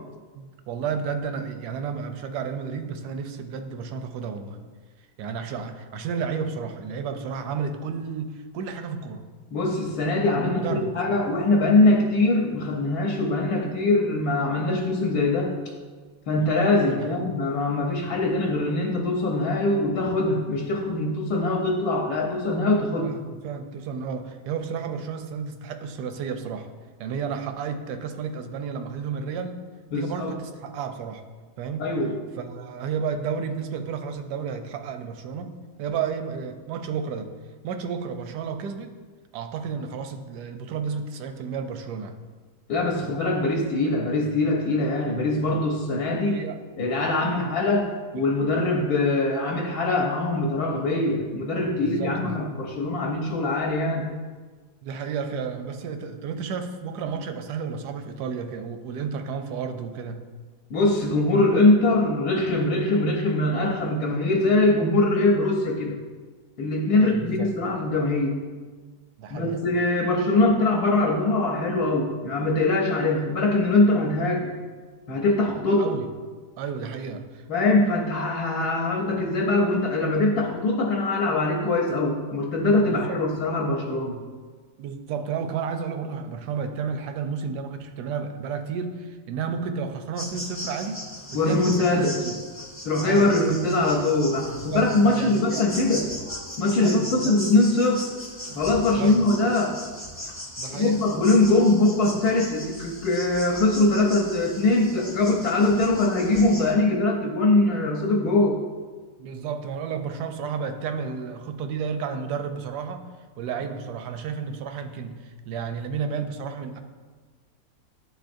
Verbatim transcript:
والله بجد انا يعني انا بشجع ريال مدريد، بس انا نفسي بجد برشلونه تاخدها والله. يعني عشان عشان اللعيبه بصراحه، اللعيبه بصراحه عملت كل كل حاجه في الكوره. بص السنه دي عملنا كل مدرب. حاجه، واحنا بقالنا كتير ما خدناهاش، وبقالنا كتير ما عملناش موسم زي ده. فانت لازم دي فاهم، حقيقة. ما ما- ما فيش حل تاني غير ان انت توصل نهائي وتاخدها، مش تاخد توصل نهائي وتطلع، لا توصل نهائي وتاخدها. فعلا توصل اه. هو بصراحه برشلونه السنه دي تستحق الثلاثيه بصراحه. يعني هي انا حققت كاس ملك اسبانيا لما خدتهم الريال، دي برضه كانت بالظبط. تستحقها بصراحه، فاهم. ايوه. فهي بقى الدوري بنسبه كبيره خلاص الدوري هيتحقق لبرشلونه. هي بقى ايه ماتش بكره ده، ماتش بكره برشلونه لو كسبت اعتقد ان خلاص البطوله بنسبه تسعين في المية لبرشلونه. لا بس خد بالك، باريس تقيله، باريس تقيله تقيله يعني، باريس برضو السنه دي هي العيال عامله حاله، والمدرب آه، عامل حاله معاهم بطريقه غبيه، المدرب تقيل يا بالظبط عم، دي كان في برشلونه عاملين شغل عالي يعني. دي حقيقه فعلا. بس انت- طب انت شايف بكره الماتش هيبقى سهل ولا صعب في ايطاليا كده، والانتر كمان في ارضه وكده؟ بص جمهور الانتر رخم رخم رخم من ارخم الجماهير، زي جمهور ايه بروسيا كده، الاثنين ايوه رخمين بالظبط. الصراحه في الجماهير. ده بس حقيقه. آه، برشلونه بتلعب بره ارضها حلو قوي يعني، ما تقلقش عليها، خد بالك ان الانتر هتهاجم، هتفتح خطوطها. قوي. ايوه دي حقيقه. فاهم، فانت ه- ه- هاخدك ازاي بقى، وانت لما تفتح خطوطك انا هلعب عليك كويس قوي، المرتدات هتبقى حلوه بالظبط. الصراحه لبرشلونه. بالظبط. انا وكمان عايز اقول لك برضه برشلونه بقت تعمل حاجه الموسم ده ما كانتش بتعملها بقالها كتير، انها ممكن تبقى خسرانه اتنين صفر عادي وتلاقيها كسبت والريمونتادا، ثلاثة صفر. تروح جايبه الريمونتادا على طول، خد بالك بالظبط الماتش اللي فات كان كده، الماتش اللي فات خلص اتنين صفر، خلاص برشلونه بالظبط. ده ده هوبا حقيقه. الجولين جم، هوبا الثالث خسروا ثلاثة اتنين، جابوا التعادل تاني، كان هيجيبوا مضيعين يجي ثلاث اجوان قصاد الجول. بالظبط ما اقول لك برشلونه بصراحه بقت تعمل الخطه دي، ده يرجع للمدرب بصراحه واللاعب بصراحه. انا شايف ان بصراحه يمكن يعني لامين يامال بصراحه من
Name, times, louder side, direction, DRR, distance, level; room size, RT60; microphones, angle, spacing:
voice 1, 0.3-4.6 5.2-9.2 10.3-11.2 16.8-17.2 18.0-18.2 23.0-26.7 27.0-29.6 29.9-31.2 31.6-31.9 32.4-37.3 37.6-38.9 39.3-42.2 46.2-46.6 47.2-47.5 51.8-52.4 54.8-60.2 66.9-67.5 69.2-69.6 75.8-76.1 76.6-77.4 82.9-83.2 84.8-91.0 91.3-92.4 93.0-93.3 94.5-95.7 96.8-97.4 99.0-99.2 100.6-101.0 109.2-113.0 113.4-116.8, right 6 dB, 80° right, 8 dB, 1.1 m, -32 dB
voice 2, 9.5-15.5 16.3-23.1 29.9-30.3 31.8-32.2 42.7-46.4 46.8-54.1 60.7-66.0 66.6-68.4 69.3-74.5 75.1-75.9 77.5-84.2 91.3-92.2 92.8-96.1 96.6-98.1 98.5-99.8 100.7-108.6, left 2 dB, 70° left, -1 dB, 1.1 m, -22 dB
sound 1, 90.2-106.7, left 1 dB, 20° left, 0.4 m, -38 dB
10.5 x 4.0 x 2.6 m, 1.5 s
omnidirectional pair, 1.8 m